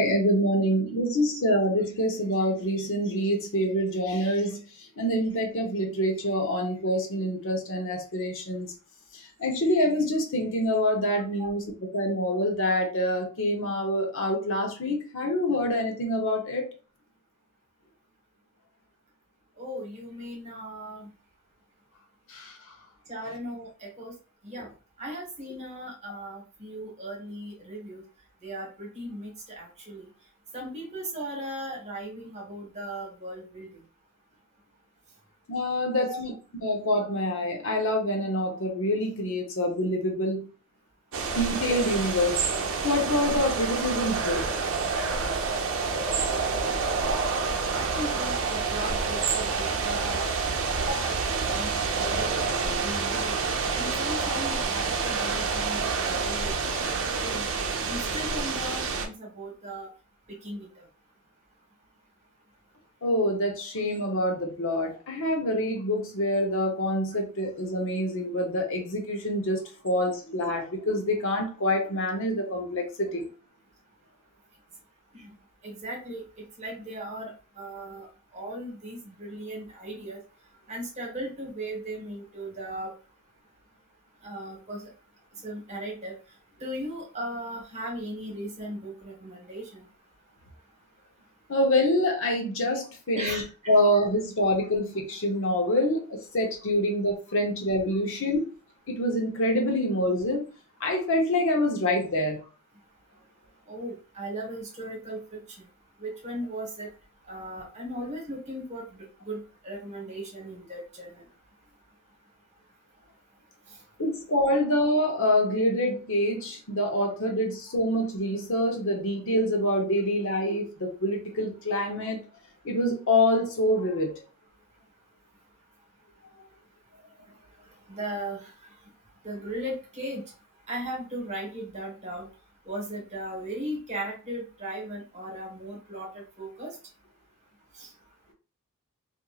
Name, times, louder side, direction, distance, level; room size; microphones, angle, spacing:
voice 1, 0.0-4.6 5.0-8.7 9.1-11.6 11.9-16.7 22.3-22.6 35.5-36.3 36.6-40.5 41.3-42.4 42.8-44.5 63.0-73.3 91.5-93.4 93.7-98.5 98.9-100.5 100.8-102.4 114.0-122.2 122.6-124.1, left 1 dB, 60° left, 0.9 m, -26 dB
voice 2, 19.6-21.1 23.1-24.1 24.4-24.7 25.0-28.0 28.4-30.1 30.5-33.7 35.9-36.2 47.7-51.2 51.4-52.5 52.8-53.4 53.7-57.5 57.8-59.9 60.4-60.7 75.1-75.3 75.6-76.2 76.6-78.1 78.3-80.2 80.7-82.9 84.2-84.9 85.4-86.1 86.6-89.9 93.1-93.7 103.7-105.4 106.0-106.9 107.3-111.2 127.9-128.5 129.2-130.2 130.7-132.3 132.7-136.7 137.8-137.9, right 1 dB, 30° right, 1.3 m, -37 dB
sound 1, 41.1-59.1, right 4 dB, 60° right, 0.7 m, -28 dB
4.2 x 2.7 x 2.4 m
head